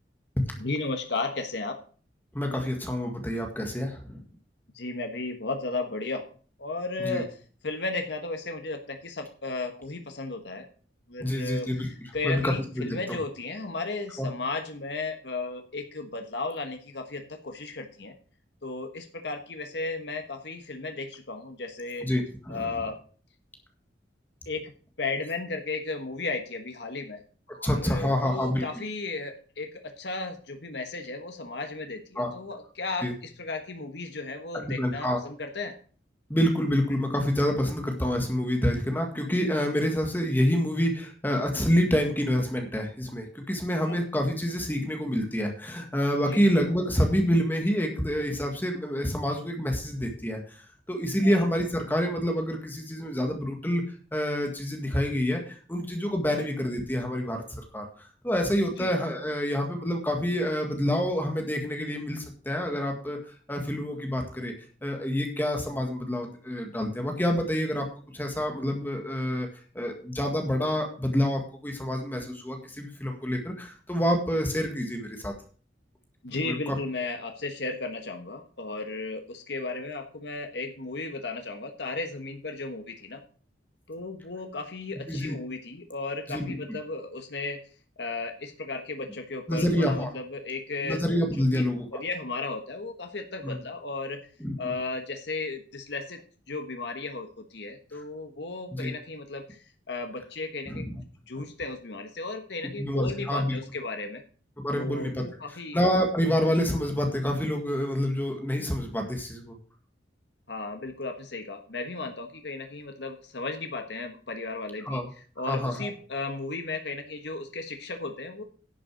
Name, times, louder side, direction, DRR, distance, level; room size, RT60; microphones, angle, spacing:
voice 1, 0.6-1.8 4.7-6.3 6.6-7.4 7.6-10.7 11.1-18.1 18.6-22.1 22.5-23.0 24.5-24.7 25.0-27.2 27.5-35.8 43.8-44.0 46.3-46.4 51.2-51.4 56.3-56.4 58.8-58.9 76.2-83.2 83.9-87.6 88.0-91.0 91.4-91.6 91.9-94.2 94.6-96.2 96.5-99.6 99.9-100.9 101.3-104.2 104.7-105.8 110.5-115.0 115.4-118.4, left 3 dB, 70° left, 5 dB, 1.3 m, -35 dB
voice 2, 2.3-4.2 7.0-7.2 11.2-11.9 12.2-13.2 14.2-14.3 22.0-22.7 27.6-28.7 32.2-32.3 33.0-33.1 34.5-35.2 36.3-53.8 54.1-63.2 63.5-64.5 64.8-67.9 68.1-69.5 69.7-75.3 76.4-76.8 85.1-85.4 86.3-86.5 89.5-90.1 90.8-91.9 93.4-93.6 94.4-94.5 98.7-98.9 100.7-101.0 102.8-103.6 104.6-105.2 105.7-109.6 114.9-115.1 115.5-115.9, equal, 10° left, 3 dB, 1.9 m, -27 dB
11.0 x 6.7 x 6.3 m, 0.42 s
head